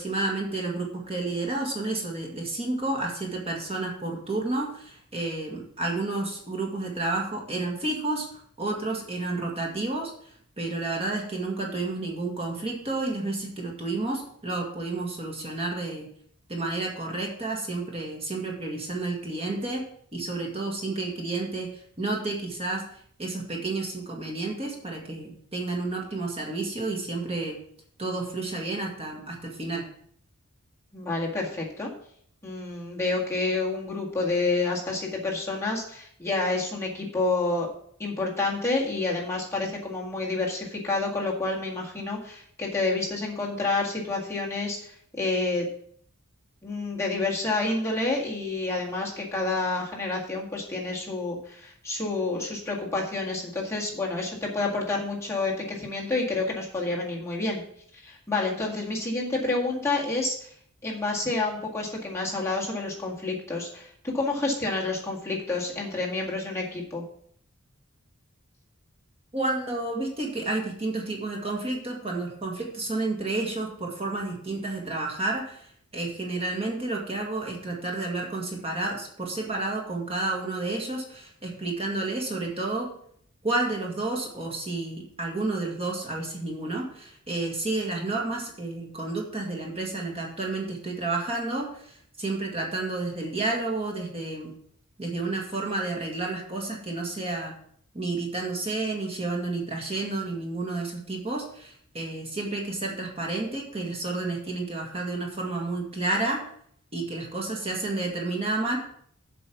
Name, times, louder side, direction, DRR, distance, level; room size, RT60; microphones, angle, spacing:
voice 1, 0.0-10.1 10.6-16.1 16.5-19.8 20.1-22.8 23.2-27.6 28.0-29.8 69.3-82.9 83.4-94.5 95.0-97.5 97.9-106.4 106.9-108.8, right 2 dB, 30° right, -1 dB, 1.8 m, -30 dB
voice 2, 30.9-31.9 32.4-37.7 38.0-45.7 46.6-57.6 58.0-60.3 60.8-67.0, left 3 dB, 15° left, -4 dB, 1.9 m, -29 dB
7.7 x 5.4 x 7.0 m, 0.63 s
head